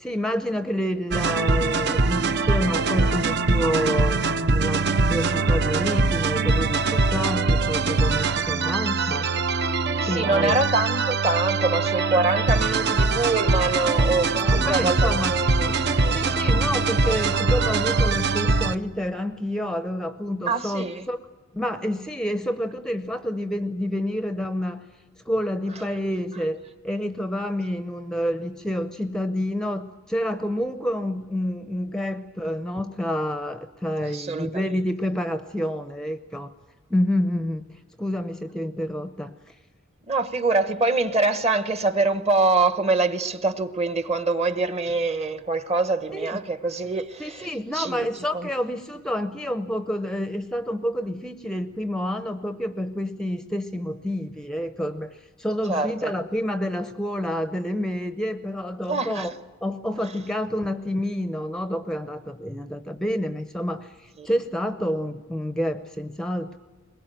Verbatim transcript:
Sì, immagino che le, la, siano quasi nel tuo, nella tua città di origine, dove eri spostato, cioè dove musica danza. Sì, non ero E, tanto tanto, ma sui quaranta minuti di pullman o comunque a Vabbè, volte insomma, anche sì, sì, no, perché siccome ho avuto lo stesso iter anch'io, allora appunto ah so, sì? so- ma eh, sì, e soprattutto il fatto di, ven- di venire da una scuola di paese e ritrovarmi in un eh, liceo cittadino, c'era comunque un, un- un gap, no, tra, tra i livelli di Assolutamente. preparazione, ecco. Mhm, mhm. Scusami se ti ho interrotta. No, figurati, poi mi interessa anche sapere un po' come l'hai vissuta tu, quindi quando vuoi dirmi qualcosa dimmi Sì, anche così sì, sì, no, ma ci, ci so con- che ho vissuto anch'io un poco, eh, è stato un poco difficile il primo anno proprio per questi stessi motivi. Ecco. Beh, sono uscita Certo. la prima della scuola delle medie, però dopo ho, ho faticato un attimino, no? Dopo è andata bene, è andata bene, ma insomma c'è Sì. stato un, un gap, senz'altro.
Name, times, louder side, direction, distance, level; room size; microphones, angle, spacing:
voice 1, 0.0-9.3 10.0-10.6 14.5-15.8 16.1-21.2 21.5-24.9 25.3-36.5 36.9-37.7 38.0-39.5 46.1-46.4 47.2-59.3 59.6-66.6, equal, 5° left, 0.7 m, -28 dB
sound 1, 1.1-18.7, right 3 dB, 50° right, 0.7 m, -22 dB
voice 2, 10.0-15.7 16.0-16.4 20.5-21.1 34.0-34.6 40.1-48.1 48.3-48.5 55.7-56.1 58.9-59.3 64.2-64.3, right 3 dB, 30° right, 1.1 m, -25 dB
22.5 x 21.0 x 9.0 m
head